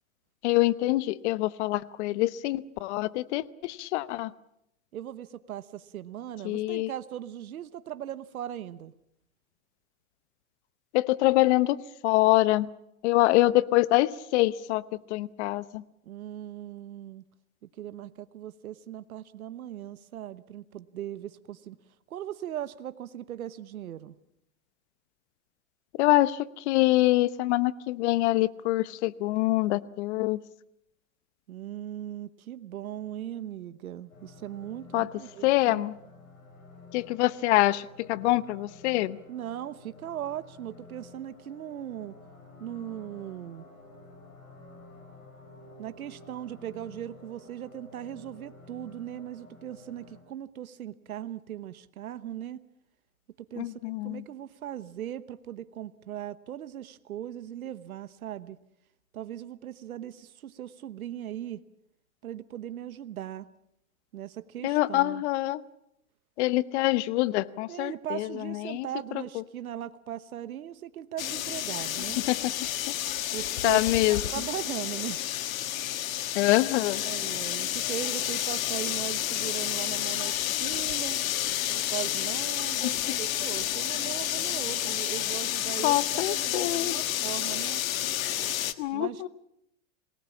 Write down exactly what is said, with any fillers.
Eu entendi. Eu vou falar com ele sim, pode deixar. Eu vou ver se eu passo essa semana. Você está em casa Que todos os dias ou está trabalhando fora ainda? eu tô trabalhando fora. Eu, eu depois das seis só que eu tô em casa. Hum, eu queria marcar com você assim na parte da manhã, sabe? Para eu poder ver se eu consigo. Quando você acha que vai conseguir pegar esse dinheiro? Eu acho que semana que vem ali por segunda, terça. Hum, que bom, hein, amiga? Isso é muito Pode bom ser? mesmo. O que que você acha? Fica bom pra você? Não, fica ótimo. Eu tô pensando aqui no, no, na questão de eu pegar o dinheiro com você e já tentar resolver tudo, né? Mas eu tô pensando aqui, como eu tô sem carro, não tenho mais carro, né? Eu tô pensando aqui, como é que eu Uhum. vou fazer para poder comprar todas as coisas e levar, sabe? Talvez eu vou precisar desse su- seu sobrinho aí para ele poder me ajudar nessa Eu, questão. aham. Ele te ajuda, com É, ele passa o certeza, dia nem se sentado na preocupe. esquina lá com o passarinho, eu sei que ele está desempregado, né? Porque Tá ele está mesmo. trabalhando, né? Aham. Ai, ai, fica ele com aquele passarinho lá segurando lá na mão na esquina, não faz nada. Eu falei, poxa, uma mão lava na outra, eu eu vou ajudar ele, Com eu quero ajudar da mesma certeza. forma, né? Mas Uhum.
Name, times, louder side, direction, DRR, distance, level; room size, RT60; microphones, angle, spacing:
voice 1, 0.4-4.3 6.4-6.9 10.9-11.8 12.0-12.7 13.0-14.8 15.1-15.8 26.0-30.4 34.9-35.1 35.4-35.9 36.9-39.2 53.6-54.2 64.6-65.6 66.4-68.9 72.3-72.5 72.9-73.0 73.6-74.2 76.3-77.0 82.8-82.9 85.8-86.9 88.8-89.3, left 18 dB, 55° left, 18 dB, 1.0 m, -25 dB
voice 2, 4.9-8.9 16.0-17.2 17.8-21.8 22.1-24.1 31.5-35.9 39.3-42.2 42.6-43.7 45.8-52.6 53.4-58.6 59.1-61.6 62.2-63.5 64.1-65.2 67.7-72.2 73.3-73.8 74.1-75.2 75.9-76.3 77.0-81.2 81.7-87.8 88.2-88.4 88.9-89.3, right 11 dB, 85° right, 14 dB, 1.1 m, -39 dB
sound 1, 34.1-50.2, left 3 dB, 90° left, 7.9 m, -51 dB
sound 2, 71.2-88.7, left 12 dB, 70° left, 1.4 m, -30 dB
27.0 x 18.5 x 7.2 m, 0.80 s
hypercardioid pair, 120°, 42 cm